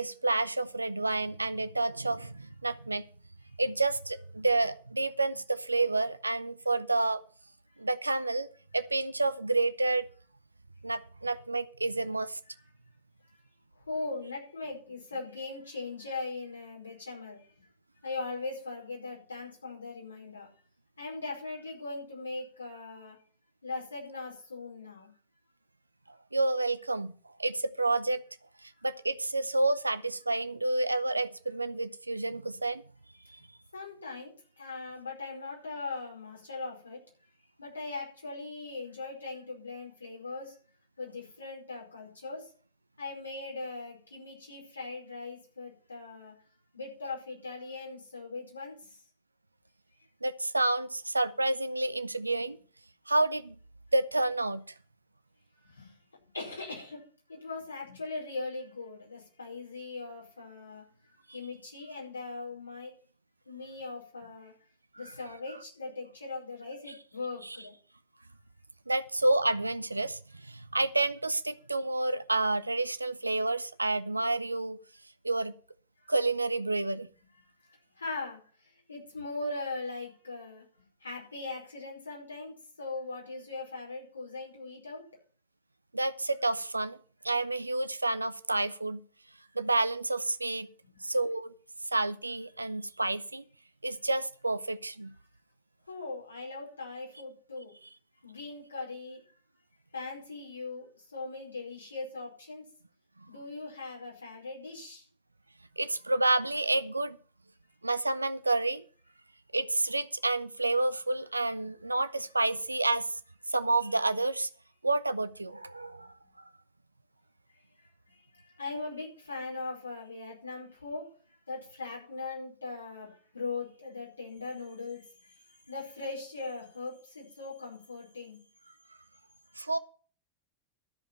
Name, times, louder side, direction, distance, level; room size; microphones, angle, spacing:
voice 1, 0.0-3.0 3.6-7.2 7.8-8.5 8.7-10.0 10.8-12.4 26.3-27.1 27.4-28.2 28.6-32.8 50.2-52.6 53.1-53.5 53.9-54.6 61.3-61.4 64.9-65.6 67.4-67.7 68.9-74.8 75.2-75.5 76.1-77.1 85.9-87.0 87.2-89.0 89.6-90.7 91.0-91.5 91.9-93.4 93.8-95.1 97.8-97.9 105.8-107.2 107.8-108.8 109.5-113.2 113.5-114.5 114.8-116.1 129.6-129.8, right 2 dB, 85° right, 0.7 m, -29 dB
voice 2, 13.7-17.5 18.0-20.5 21.0-23.2 23.6-25.1 33.7-37.0 37.6-40.5 41.0-42.5 43.0-46.3 46.7-49.0 55.5-55.9 56.3-62.9 63.4-64.5 64.9-67.8 76.0-76.1 78.0-80.6 81.0-85.1 95.0-95.1 95.9-97.7 98.2-99.2 99.9-102.6 103.3-105.0 116.0-116.1 118.1-121.1 121.5-128.4 129.5-129.6, left 3 dB, 75° left, 4.8 m, -40 dB
13.0 x 5.1 x 8.9 m
figure-of-eight pair, 90°, 0 cm